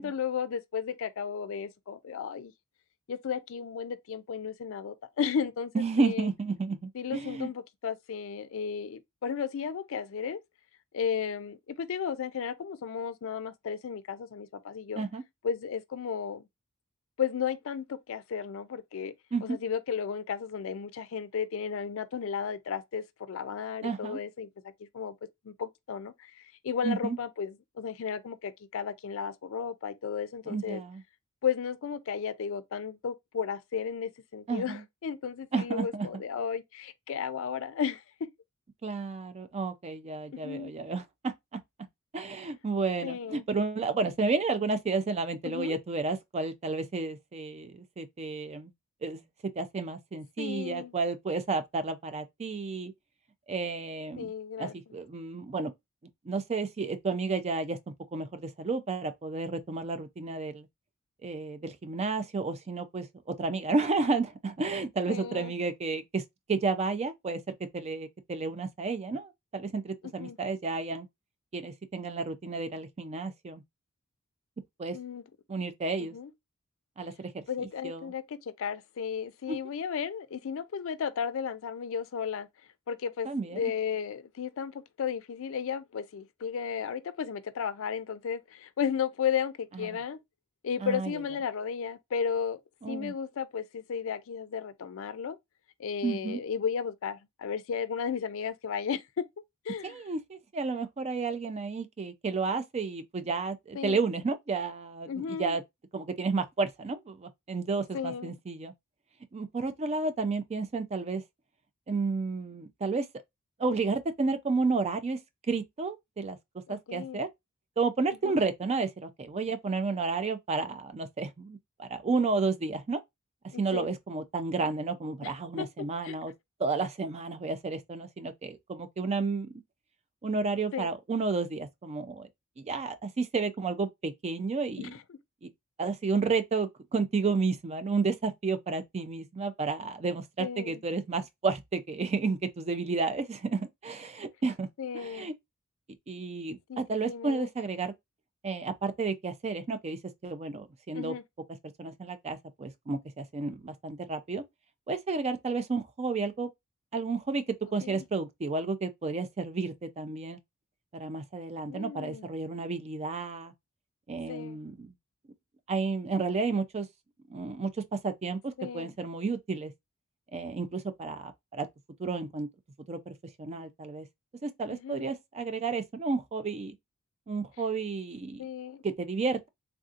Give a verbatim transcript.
luego después de que acabo de eso, como de: "Ay, ya estuve aquí un buen de tiempo y no hice nadota". Entonces, sí, sí lo siento un poquito así, y, por ejemplo, sí hago quehaceres, em, y pues, te digo, o sea, en general, como somos nada más tres en mi casa, o sea, mis papás y yo, Ajá. pues, es como, pues, no hay tanto que hacer, ¿no? Porque, o sea, Ujú. sí veo que luego en casas donde hay mucha gente tienen ahí una tonelada de trastes por lavar y todo Ajá. eso, y pues, aquí es como, pues, un poquito, ¿no? Igual la Ujú. ropa, pues, o sea, en general como que aquí cada quien lava su ropa y todo eso, entonces, Ya. pues, no es como que haya, te digo, tanto por hacer en ese sentido. Ajá. Entonces, sí, luego es como de: "Ay, ¿qué hago ahora?". Claro, okey, ya ya veo, Ujú. ya veo. Bueno, Sí. por un lado, bueno, se me vienen algunas ideas en la mente, luego ya Ujú. tú verás cuál tal vez se se se te, eh, se te hace más sencilla, Sí. cuál puedes adaptarla para ti, em, Sí, así, gracias. mm, bueno, no sé si, eh, tu amiga ya ya está un poco mejor de salud para poder retomar la rutina del, eh, del gimnasio, o si no, pues, otra amiga, ¿no? Tal vez otra Sí. amiga que que s que ya vaya, puede ser que te le que te le unas a ella, ¿no? Tal vez entre tus Ujú. amistades ya hayan quienes sí tengan la rutina de ir al gimnasio y puedes Mm, unirte a ellos ujú. al hacer Pues, ahí ahí ejercicio. tendría que checar. Sí, sí, Ujú. voy a ver, y si no, pues, voy a tratar de lanzarme yo sola, porque, pues, También. eh, sí está un poquito difícil. Ella, pues sí, sigue ahorita, pues, se metió a trabajar, entonces, pues, no puede aunque Ah. quiera, y pero Ah, sigue ya, mal de ya. la rodilla, pero sí me Oh. gusta, pues, esa idea quizás de retomarlo, Ujú. eh, y voy a buscar, a ver si hay alguna de mis amigas que vaya. Sí, sí, sí, a lo mejor hay alguien ahí que que lo hace y, pues, ya te le Sí. unes, ¿no? Ya y Ujú. ya como que tienes más fuerza, ¿no? En dos es más Sí. sencillo. Mm, por otro lado, también pienso en tal vez, mm, tal vez obligarte a tener como un horario escrito de las cosas que Okey. hacer, como ponerte un Ujú. reto, ¿no? Decir: "Okey, voy a ponerme un horario para, no sé, para uno o dos días", ¿no? Así Mm, no lo sí. ves como tan grande, ¿no? Como para, ah, una semana o todas las semanas voy a hacer esto, ¿no? Sino que como que una, mm, un horario Sí. para uno o dos días, como y ya así se ve como algo pequeño y y así un reto co contigo misma, ¿no? Un desafío para ti misma, para demostrarte que Sí. tú eres más fuerte que que tus debilidades. Sí. Y y, Sí, ah, sí, tal vez sí, me puedes gusta. agregar, eh, aparte de quehaceres, ¿no? Que dices que, bueno, siendo Ujú. pocas personas en la casa, pues, como que se hacen bastante rápido. Puedes agregar tal vez un hobby, algo algún hobby que tú consideres Okey. productivo, algo que podría servirte también para más adelante, ¿no? Para Mm. desarrollar una habilidad, Sí. em, hay en realidad hay muchos muchos pasatiempos que pueden Sí. ser muy útiles, eh, incluso para para tu futuro en cuanto a tu futuro profesional, tal vez. Entonces, tal vez Ujú. podrías agregar eso, ¿no? Un hobby un hobby Sí. que te divierta.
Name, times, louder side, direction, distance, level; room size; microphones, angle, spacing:
voice 1, 0.0-2.5 3.1-6.3 6.9-10.4 10.9-15.0 15.4-16.4 17.2-19.1 19.4-24.5 24.9-25.1 25.4-30.8 31.4-38.3 40.3-40.7 43.0-43.4 45.4-45.8 50.4-50.9 54.2-54.7 63.7-63.8 65.1-65.5 70.0-70.4 74.9-75.2 76.1-76.3 77.5-82.5 82.9-90.2 90.6-92.6 92.9-95.4 95.8-99.3 99.7-100.0 103.8-104.1 105.1-105.6 107.9-108.4 116.7-117.3 118.2-118.4 123.5-123.9 125.2-125.3 125.6-125.7 126.0-126.1 130.7-130.9 134.8-135.2 140.4-140.8 144.8-145.3 146.7-146.8 147.1-147.5 150.9-151.2 157.8-158.0 161.7-162.3 164.3-164.6 168.6-168.9 174.7-175.1 178.4-178.8, left 7 dB, 65° left, 0.4 m, -34 dB
voice 2, 5.7-7.5 15.0-15.2 19.3-19.6 23.8-24.2 26.8-27.2 30.5-31.0 34.5-34.8 35.5-36.1 38.8-41.6 42.1-48.7 49.0-49.2 49.6-52.9 53.5-54.3 54.6-55.7 56.3-57.8 58.1-60.7 61.2-66.2 66.5-71.1 71.5-73.6 74.8-75.0 75.5-76.1 77.0-78.1 79.5-79.6 83.2-83.7 89.7-90.0 90.8-91.2 92.8-93.1 96.0-96.4 99.8-105.6 105.9-108.7 109.3-111.2 111.9-113.1 113.6-115.2 115.5-116.4 116.7-117.3 117.8-123.0 123.6-126.3 126.6-129.5 130.2-132.3 132.6-134.9 135.4-135.5 135.8-144.7 144.9-145.3 146.1-147.9 148.4-151.1 151.8-154.4 154.9-156.5 156.9-157.4 157.7-160.4 160.9-163.5 164.1-164.9 165.7-166.9 167.3-169.7 170.3-171.7 172.0-172.5 172.9-174.1 174.4-176.7 177.3-178.4 178.8-179.5, right 4 dB, 30° right, 0.4 m, -32 dB
3.5 x 2.6 x 2.4 m
head